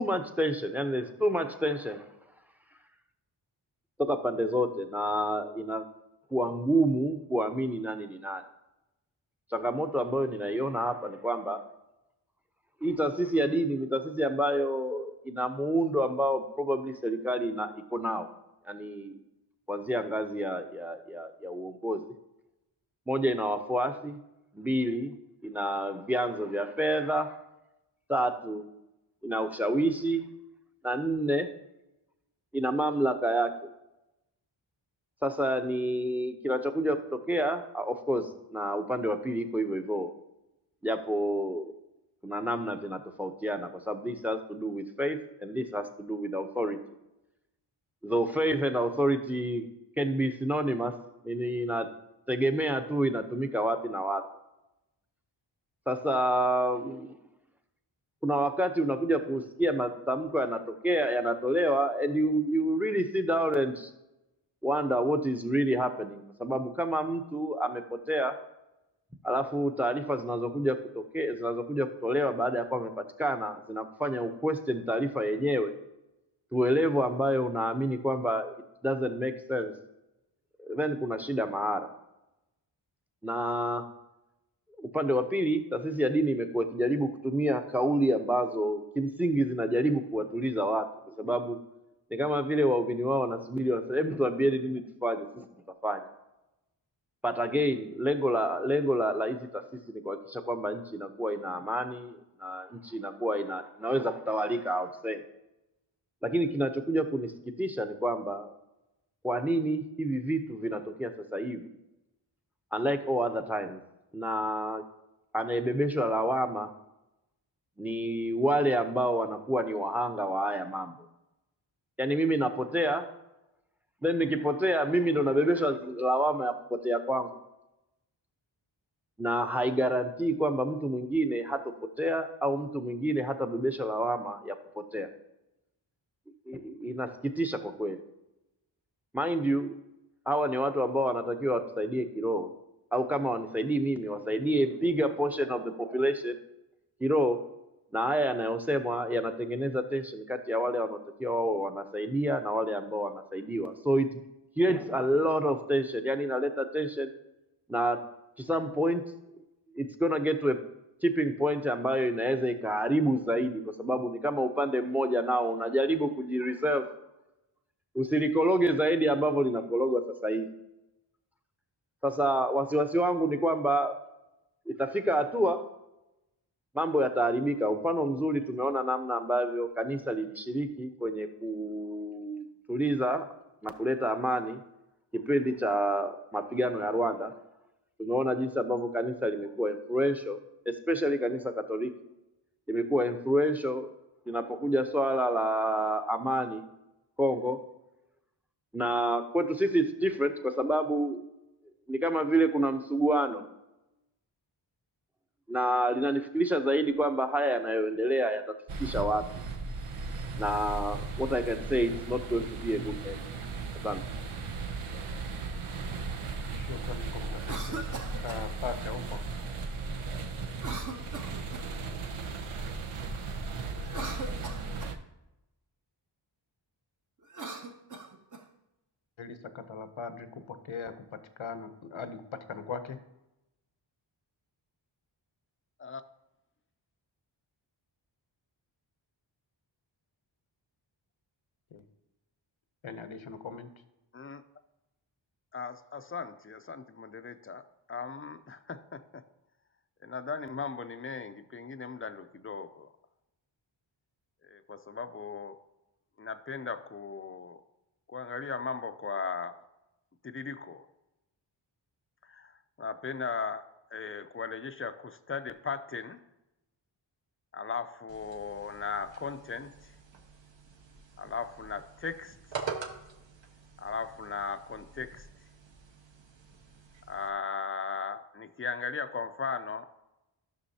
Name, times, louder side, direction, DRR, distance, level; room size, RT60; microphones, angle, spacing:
voice 1, 0.0-2.0 4.0-5.8 6.3-8.4 9.5-11.6 12.8-18.3 18.6-19.2 19.7-22.1 23.1-24.2 24.5-25.1 25.4-27.4 28.1-28.6 29.2-30.2 30.8-31.5 32.5-33.5 35.2-40.1 40.8-41.7 42.2-46.8 48.0-49.7 50.0-51.0 51.2-51.9 52.3-54.2 55.9-57.2 58.2-63.9 64.6-68.4 69.2-75.8 76.5-78.5 78.8-79.7 80.6-81.9 83.2-83.8 84.8-91.6 92.1-95.5 95.8-96.1 97.2-99.6 99.9-105.2 106.2-107.3 107.6-108.5 109.2-111.7 112.7-113.8 114.1-114.8 115.3-116.7 117.8-121.0 122.0-123.1 124.0-126.6 126.8-127.3 129.2-131.6 132.0-134.6 134.9-135.1 136.5-138.0 139.1-139.7 140.3-142.5 142.9-146.4 147.0-147.4 147.9-154.2 154.6-157.1 157.7-158.0 158.4-159.0 159.7-160.6 161.0-166.9 167.9-170.5 172.0-174.0 174.7-175.6 176.7-183.2 183.6-184.6 185.1-187.3 188.0-190.4 190.7-191.9 192.7-193.9 194.3-196.7 197.2-197.6 198.7-201.2 201.9-203.4 205.5-208.4 208.8-209.2 210.4-213.2 213.8-214.0, right 1 dB, 5° right, 8 dB, 0.7 m, -28 dB
sound 1, 208.7-225.0, right 3 dB, 90° right, 0.8 m, -36 dB
voice 2, 216.5-217.9 218.2-219.2 229.2-233.0 241.7-241.8 242.8-243.7, left 6 dB, 75° left, 10 dB, 0.8 m, -40 dB
Cough, 217.3-218.5 220.5-221.8 223.7-225.0 227.2-228.4, right 3 dB, 40° right, 0.9 m, -40 dB
voice 3, 245.5-247.6 247.9-249.2 250.0-252.9 254.4-255.6 256.2-257.6 258.1-259.6 260.2-260.8 262.3-262.5 262.8-263.6 263.9-266.2 267.5-269.7 271.2-272.4 273.8-275.3 277.1-279.9, left 5 dB, 30° left, 11 dB, 0.5 m, -37 dB
sound 2, 268.1-277.3, right 5 dB, 65° right, 1.1 m, -45 dB
13.0 x 6.2 x 2.8 m, 0.93 s
wide cardioid pair, 80°, 48 cm